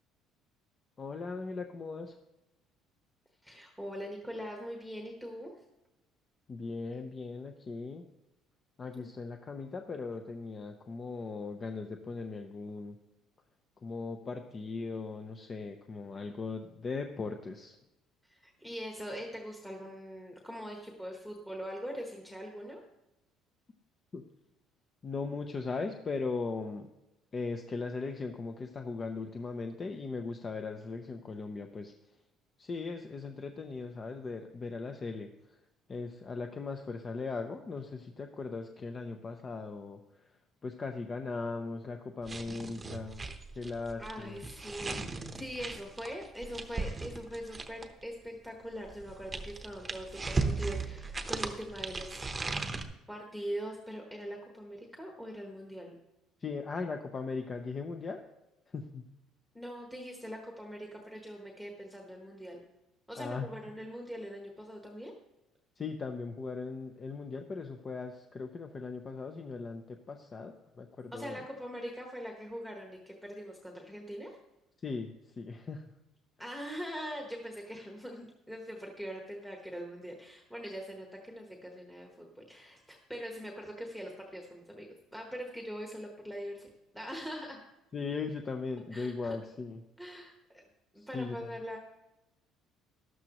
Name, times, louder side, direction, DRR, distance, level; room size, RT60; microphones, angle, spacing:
voice 1, 1.0-2.1 6.5-8.0 8.8-13.0 13.8-17.8 24.1-24.2 25.0-26.9 27.3-31.9 32.6-35.3 35.9-40.0 40.6-43.3 43.6-44.4 56.4-58.3 58.7-59.0 63.2-63.5 65.8-71.4 74.8-75.9 87.9-89.8 91.0-91.4, left 4 dB, 25° left, 6 dB, 0.6 m, -38 dB
voice 2, 3.4-5.6 8.9-9.1 18.2-22.8 44.0-45.0 45.4-52.4 53.1-55.9 59.5-62.6 63.1-65.1 71.1-74.4 76.4-86.7 86.9-87.6 88.9-89.4 90.0-90.7 90.9-91.8, equal, 5° left, 0 dB, 1.2 m, -42 dB
sound 1, 42.2-48.0 48.9-52.8, right 3 dB, 15° right, 0.9 m, -37 dB
13.0 x 12.5 x 3.0 m, 0.93 s
cardioid pair, 145°, 0 cm